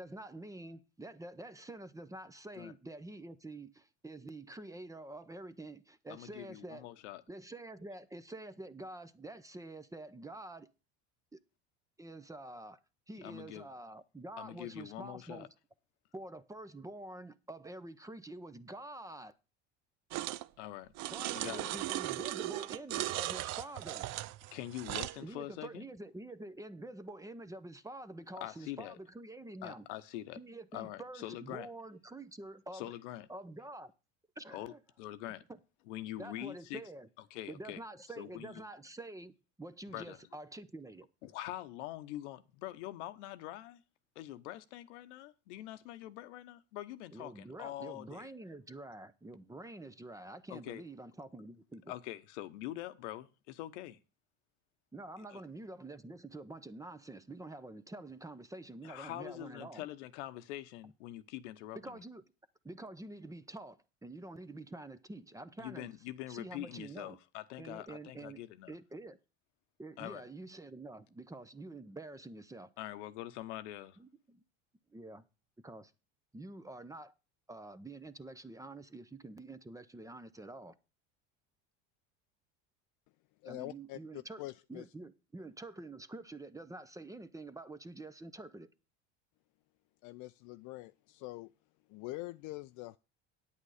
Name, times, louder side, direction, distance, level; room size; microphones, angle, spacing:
voice 1, 0.0-6.9 7.3-10.7 11.3-11.4 12.0-12.8 13.1-15.5 16.1-19.3 21.1-24.1 25.2-29.9 30.3-32.9 33.3-33.9 34.4-34.8 35.5-35.6 36.2-37.1 37.5-41.1 47.1-51.9 54.9-59.9 61.7-62.2 62.6-65.9 66.3-67.2 67.6-68.4 68.7-69.2 69.8-72.7 74.0-74.4 74.9-75.2 75.6-75.9 76.3-77.1 77.5-80.7 83.5-84.4 84.7-88.7, right 2 dB, 10° right, 0.7 m, -47 dB
voice 2, 6.1-7.2 13.2-13.7 14.4-15.5 20.6-20.9 21.3-21.7 24.5-25.8 28.4-29.0 29.6-30.4 30.7-31.7 32.7-33.3 34.5-35.4 35.9-36.8 37.3-37.8 38.2-38.5 39.9-40.2 41.2-43.8 44.2-48.3 50.5-50.8 51.9-54.0 55.3-55.4 58.8-62.0 65.6-68.8 70.0-70.2 72.8-74.0, left 14 dB, 85° left, 1.0 m, -44 dB
sound 1, 20.1-20.4 21.0-25.2, right 16 dB, 50° right, 0.5 m, -37 dB
voice 3, 83.4-84.8 90.0-91.5 91.9-93.0, left 19 dB, 60° left, 0.5 m, -45 dB
9.1 x 8.6 x 4.9 m
supercardioid pair, 100°, 35 cm